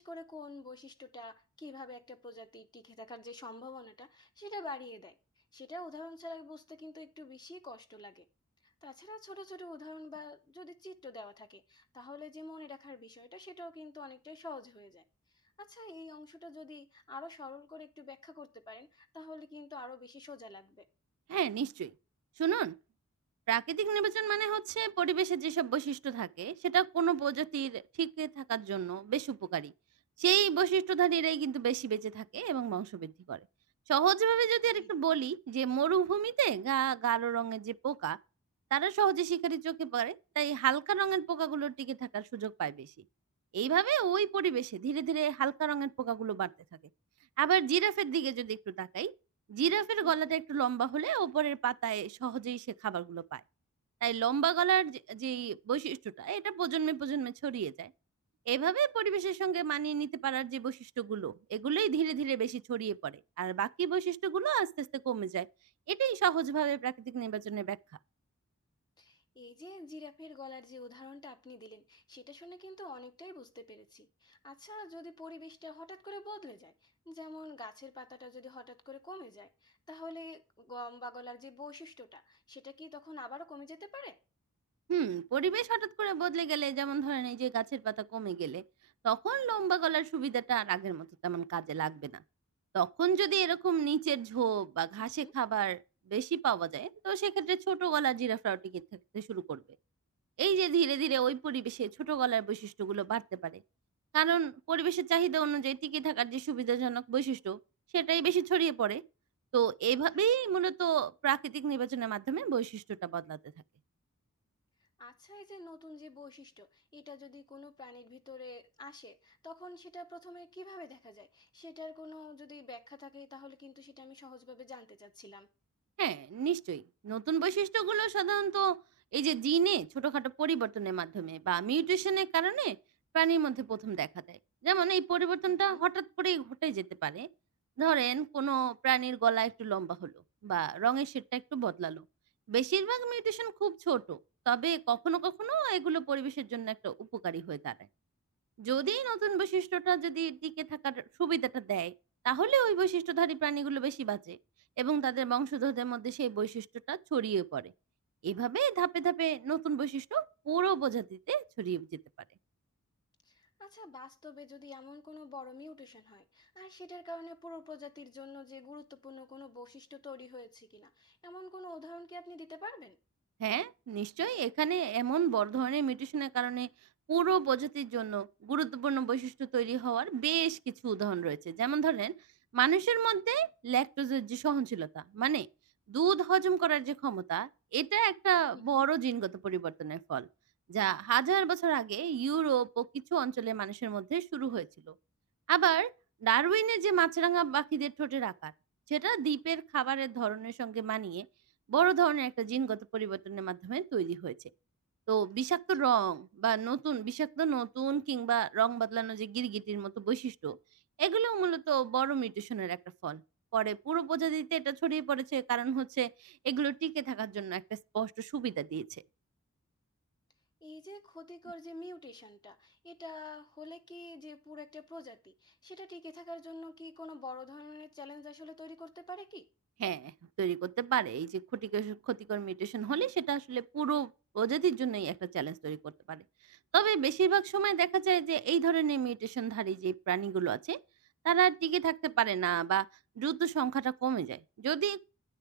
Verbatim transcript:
করে কোন বৈশিষ্ট্যটা কিভাবে একটা প্রজাতির টিকে থাকার যে সম্ভাবনাটা সেটা বাড়িয়ে দেয়, সেটা উদাহরণ ছাড়া বুঝতে কিন্তু একটু বেশি কষ্ট লাগে। তাছাড়া ছোট ছোট উদাহরণ বা যদি চিত্র দেওয়া থাকে তাহলে যে মনে রাখার বিষয়টা সেটাও কিন্তু অনেকটাই সহজ হয়ে যায়। আচ্ছা, এই অংশটা যদি আরো সরল করে একটু ব্যাখ্যা করতে পারেন তাহলে কিন্তু আরো বেশি সোজা লাগবে। হ্যাঁ, নিশ্চয়ই। শুনুন, প্রাকৃতিক নির্বাচন মানে হচ্ছে পরিবেশের যেসব বৈশিষ্ট্য থাকে সেটা কোনো প্রজাতির টিকে থাকার জন্য বেশ উপকারী। সেই বৈশিষ্ট্যধারীরাই কিন্তু বেশি বেঁচে থাকে এবং বংশবৃদ্ধি করে। সহজভাবে যদি আরেকটু বলি যে মরুভূমিতে গা গাঢ় রঙের যে পোকা তারা সহজে শিকারী চোখে পড়ে, তাই হালকা রঙের পোকাগুলো টিকে থাকার সুযোগ পায় বেশি। এইভাবে ওই পরিবেশে ধীরে ধীরে হালকা রঙের পোকাগুলো বাড়তে থাকে। আবার জিরাফের দিকে যদি একটু তাকাই, জিরাফের গলাটা একটু লম্বা হলে ওপরের পাতায় সহজেই সে খাবারগুলো পায়। তাই লম্বা গলার যে যেই বৈশিষ্ট্যটা এটা প্রজন্মে, প্রজন্মে ছড়িয়ে যায়। এভাবে পরিবেশের সঙ্গে মানিয়ে নিতে পারার যে বৈশিষ্ট্যগুলো, এগুলোই ধীরে, ধীরে বেশি ছড়িয়ে পড়ে। আর বাকি বৈশিষ্ট্যগুলো আস্তে, আস্তে কমে যায়। এটাই সহজভাবে প্রাকৃতিক নির্বাচনের ব্যাখ্যা। এই যে জিরাফের গলার যে উদাহরণটা আপনি দিলেন সেটা শুনে কিন্তু অনেকটাই বুঝতে পেরেছি। আচ্ছা, যদি পরিবেশটা হঠাৎ করে বদলে যায়, যেমন গাছের পাতাটা যদি হঠাৎ করে কমে যায়, তাহলে গম বা গলার যে বৈশিষ্ট্যটা সেটা কি তখন আবারও কমে যেতে পারে? হুম, পরিবেশ হঠাৎ করে বদলে গেলে যেমন ধরেন এই যে গাছের পাতা কমে গেলে, তখন লম্বা গলার সুবিধাটা আর আগের মতো তেমন কাজে লাগবে না। তখন যদি এরকম নিচের ঝোপ বা ঘাসে খাবার বেশি পাওয়া যায়, তো সেক্ষেত্রে ছোট গলার জিরাফরাও টিকে থাকতে শুরু করবে। এই যে ধীরে, ধীরে ওই পরিবেশে ছোট গলার বৈশিষ্ট্যগুলো বাড়তে পারে। কারণ পরিবেশের চাহিদা অনুযায়ী টিকে থাকার যে সুবিধাজনক বৈশিষ্ট্য, সেটাই বেশি ছড়িয়ে পড়ে। তো এভাবেই মূলত প্রাকৃতিক নির্বাচনের মাধ্যমে বৈশিষ্ট্যটা বদলাতে থাকে। আচ্ছা, এই যে নতুন যে বৈশিষ্ট্য এটা যদি কোনো প্রাণীর ভিতরে আসে তখন সেটা প্রথমে কিভাবে দেখা যায়, সেটার কোনো যদি ব্যাখ্যা থাকে তাহলে কিন্তু সেটা আমি সহজভাবে জানতে চাচ্ছিলাম। হ্যাঁ, নিশ্চয়ই। নতুন বৈশিষ্ট্যগুলো সাধারণত এই যে জিনে ছোটখাটো পরিবর্তনের মাধ্যমে বা মিউটেশন এর কারণে প্রাণীর মধ্যে প্রথম দেখা দেয়। যেমন এই পরিবর্তনটা হুম। হঠাৎ করেই ঘটে যেতে পারে। ধরেন কোনো প্রাণীর গলা একটু লম্বা হলো বা রঙের শেডটা একটু বদলালো। বেশিরভাগ মিউটেশন খুব ছোট। তবে কখনো, কখনো এগুলো পরিবেশের জন্য একটা উপকারী হয়ে দাঁড়ায়। যদি নতুন বৈশিষ্ট্যটা যদি টিকে থাকার সুবিধাটা দেয়, তাহলে ওই বৈশিষ্ট্যধারী প্রাণীগুলো বেশি বাঁচে এবং তাদের বংশধরদের মধ্যে সেই বৈশিষ্ট্যটা ছড়িয়ে পড়ে। এভাবে ধাপে, ধাপে নতুন বৈশিষ্ট্য পুরো প্রজাতিতে ছড়িয়ে যেতে পারে। আচ্ছা, বাস্তবে যদি এমন কোনো বড় মিউটেশন হয় আর সেটার কারণে পুরো প্রজাতির জন্য যে গুরুত্বপূর্ণ কোনো বৈশিষ্ট্য তৈরি হয়েছে কিনা, এমন কোনো উদাহরণ কি আপনি দিতে পারবেন? হ্যাঁ, নিশ্চয়ই এখানে এমন বড় ধরনের মিউটেশনের কারণে পুরো প্রজাতির জন্য গুরুত্বপূর্ণ বৈশিষ্ট্য তৈরি হওয়ার বেশ কিছু উদাহরণ রয়েছে। যেমন ধরেন, মানুষের মধ্যে ল্যাকটোজের যে সহনশীলতা, মানে দুধ হজম করার যে ক্ষমতা, এটা একটা হুম হুম। বড় জিনগত পরিবর্তনের ফল। যা হাজার বছর আগে ইউরোপ ও কিছু অঞ্চলে মানুষের মধ্যে শুরু হয়েছিল। আবার ডারউইনের যে মাছরাঙা পাখিদের ঠোঁটের আকার, সেটা দ্বীপের খাবারের ধরনের সঙ্গে মানিয়ে বড় ধরনের একটা জিনগত পরিবর্তনের মাধ্যমে তৈরি হয়েছে। তো বিষাক্ত আচ্ছা। রং বা নতুন বিষাক্ত নতুন কিংবা রং বদলানো যে গিরগিটির মতো বৈশিষ্ট্য, এগুলো মূলত বড় মিউটেশনের একটা ফল। পরে পুরো প্রজাতিতে এটা ছড়িয়ে পড়েছে, কারণ হচ্ছে এগুলো টিকে থাকার জন্য একটা স্পষ্ট সুবিধা দিয়েছে। এই যে ক্ষতিকর যে মিউটেশনটা, এটা হলে কি যে পুরো একটা প্রজাতি সেটা টিকে থাকার জন্য কি কোনো বড় ধরনের চ্যালেঞ্জ আসলে তৈরি করতে পারে কি? হ্যাঁ, তৈরি করতে পারে। এই যে ক্ষতিকর ক্ষতিকর মিউটেশন হলে সেটা আসলে পুরো প্রজাতির জন্যই একটা চ্যালেঞ্জ তৈরি করতে পারে। তবে বেশিরভাগ সময় দেখা যায় যে এই ধরনের মিউটেশনধারী যে প্রাণীগুলো আছে, তারা টিকে থাকতে পারে না বা দ্রুত সংখ্যাটা কমে যায়। যদি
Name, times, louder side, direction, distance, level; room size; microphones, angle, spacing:
voice 1, 0.0-5.2 5.5-8.2 8.6-15.0 15.4-20.8 34.7-35.1 50.0-50.3 69.0-84.2 95.0-95.3 115.0-125.5 135.5-135.8 163.3-173.0 188.5-188.9 205.5-205.9 220.6-229.5, left 2 dB, 20° left, 0.7 m, -47 dB
voice 2, 21.3-21.9 22.4-22.7 23.5-29.7 30.2-33.4 33.9-38.2 38.7-42.9 43.5-46.5 47.4-49.1 49.5-53.4 54.0-57.9 58.5-65.5 65.9-67.8 84.9-88.6 89.0-92.1 92.7-95.8 96.1-99.6 100.4-103.6 104.1-107.6 107.9-109.0 109.5-113.4 126.0-128.8 129.1-132.8 133.1-134.4 134.6-137.3 137.8-140.1 140.4-142.0 142.5-144.2 144.5-147.7 148.6-151.9 152.2-154.4 154.8-157.7 158.2-161.9 173.4-176.7 177.1-182.1 182.5-185.5 185.9-190.3 190.7-192.9 193.1-194.9 195.5-195.9 196.2-198.5 198.9-201.3 201.7-204.4 205.1-210.6 211.0-213.2 213.5-218.9 229.8-230.1 230.4-236.2 236.7-240.8 241.2-242.9 243.2-245.1, right 9 dB, 80° right, 0.3 m, -30 dB
9.5 x 6.7 x 3.4 m
head